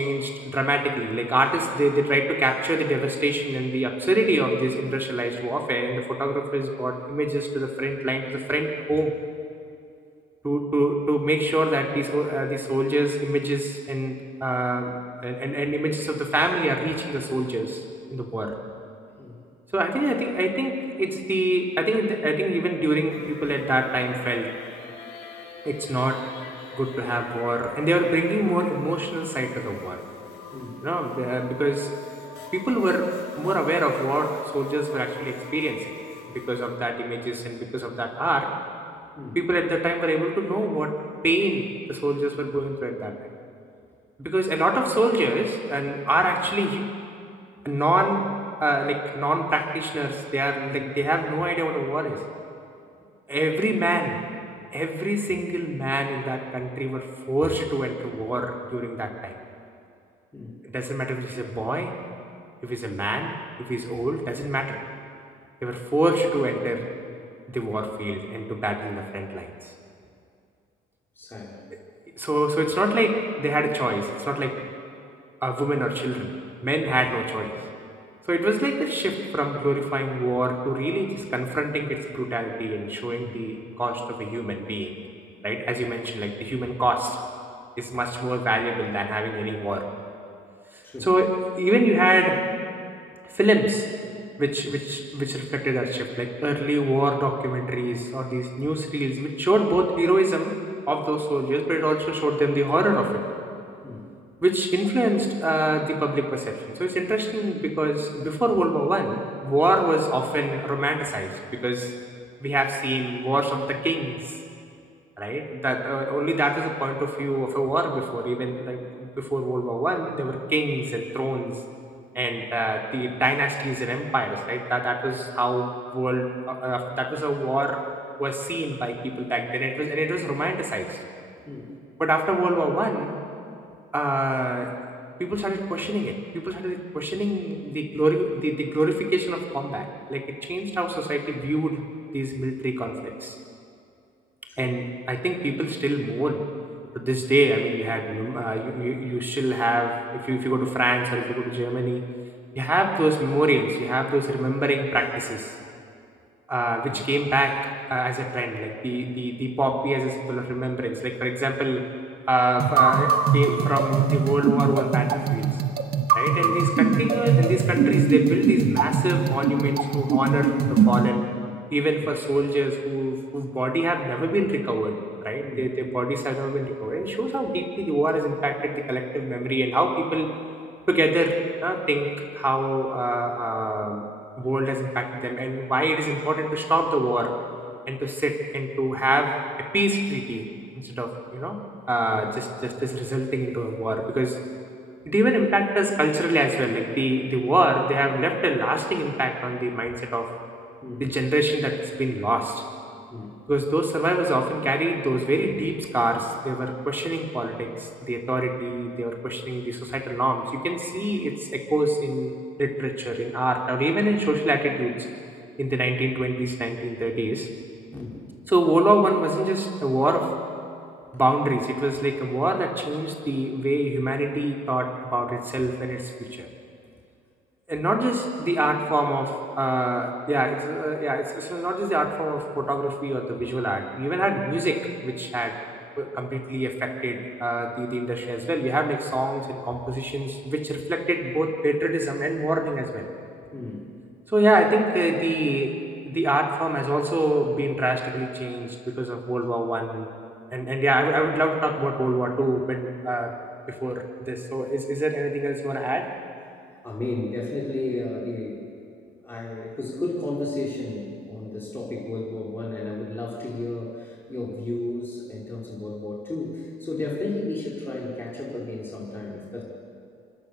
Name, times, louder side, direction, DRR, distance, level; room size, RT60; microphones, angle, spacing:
voice 1, 0.0-9.2 10.4-15.0 15.2-17.8 18.1-18.6 19.7-24.6 25.6-26.3 26.7-30.0 30.8-32.0 32.5-35.9 36.3-38.6 39.4-43.1 44.2-46.9 47.6-48.3 48.6-52.3 53.3-54.2 54.7-59.3 60.6-62.0 62.6-64.8 65.6-66.9 67.5-69.7 72.2-74.6 75.4-76.3 76.6-77.6 78.2-85.0 85.4-87.2 87.8-89.9 90.7-92.5 93.3-93.9 94.4-103.2 104.4-111.9 112.4-114.4 115.2-121.6 122.2-127.9 128.2-131.0 132.0-133.2 133.9-134.8 135.2-143.4 144.6-146.4 146.9-152.1 152.6-155.6 156.5-161.9 162.3-165.6 166.1-171.3 171.7-175.0 175.2-180.4 180.9-184.1 184.4-187.4 187.9-190.5 190.8-191.6 191.9-194.4 195.1-200.3 201.0-202.7 203.5-215.1 215.6-217.5 218.5-220.4 221.1-226.5 227.7-235.6 236.0-243.1 244.3-250.1 250.5-253.4 253.7-256.1, right 1 dB, 10° right, 2 dB, 3.6 m, -25 dB
voice 2, 19.2-19.5 30.5-30.9 39.2-39.4 50.7-50.8 60.3-60.6 71.2-71.6 83.2-83.4 90.8-91.1 94.7-94.8 103.8-104.1 131.5-131.8 144.5-144.8 156.9-157.0 166.4-166.8 175.4-175.7 188.9-189.0 192.1-192.2 200.8-201.1 203.1-203.4 217.9-218.3 243.5-243.9 256.7-258.7 259.2-269.6, left 2 dB, 10° left, -4 dB, 5.3 m, -33 dB
sound 1, 23.1-36.8, left 5 dB, 80° left, 5.3 m, -42 dB
sound 2, 162.6-171.1, right 6 dB, 65° right, 2.2 m, -21 dB
28.5 x 25.0 x 6.9 m, 2.4 s
cardioid pair, 110°, 17 cm